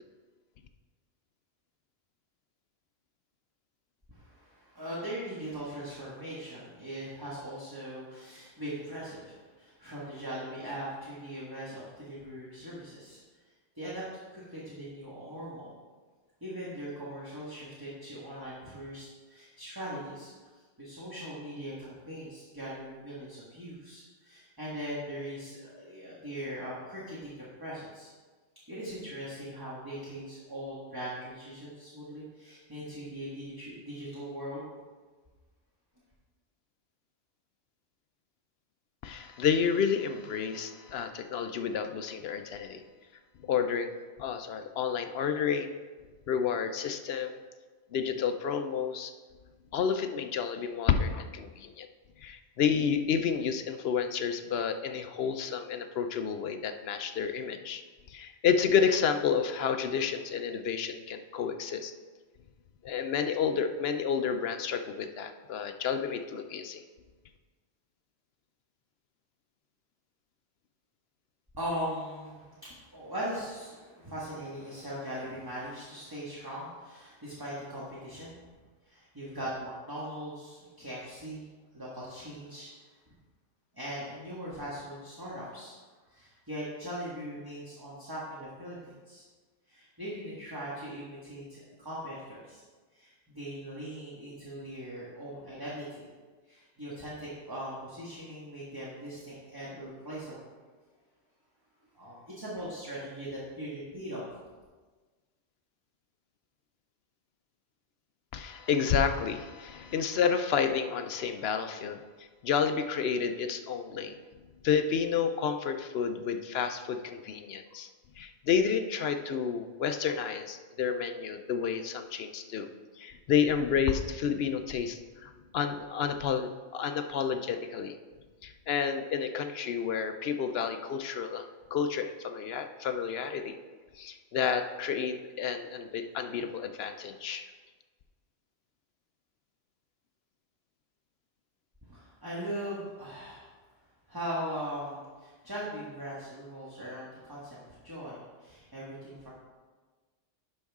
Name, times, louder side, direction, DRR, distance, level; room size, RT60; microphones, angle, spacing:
voice 1, 4.1-13.2 13.7-14.0 14.3-15.7 16.4-27.3 27.6-28.1 28.7-34.7 71.5-78.4 78.8-81.5 81.7-83.0 83.7-85.8 86.1-89.2 89.7-92.6 92.9-96.1 96.4-100.4 101.9-104.2 141.9-143.5 144.1-149.3, equal, 15° right, -8 dB, 1.6 m, -40 dB
voice 2, 39.0-42.8 43.5-43.9 44.2-45.8 46.3-47.4 47.9-49.1 49.7-51.9 52.2-57.8 58.1-61.9 62.8-66.8 108.3-112.0 112.4-114.2 114.6-117.9 118.2-122.7 123.0-128.0 128.4-131.4 131.7-133.5 134.0-137.5, left 7 dB, 65° left, 8 dB, 0.7 m, -30 dB
11.5 x 5.4 x 3.6 m, 1.4 s
omnidirectional pair, 1.3 m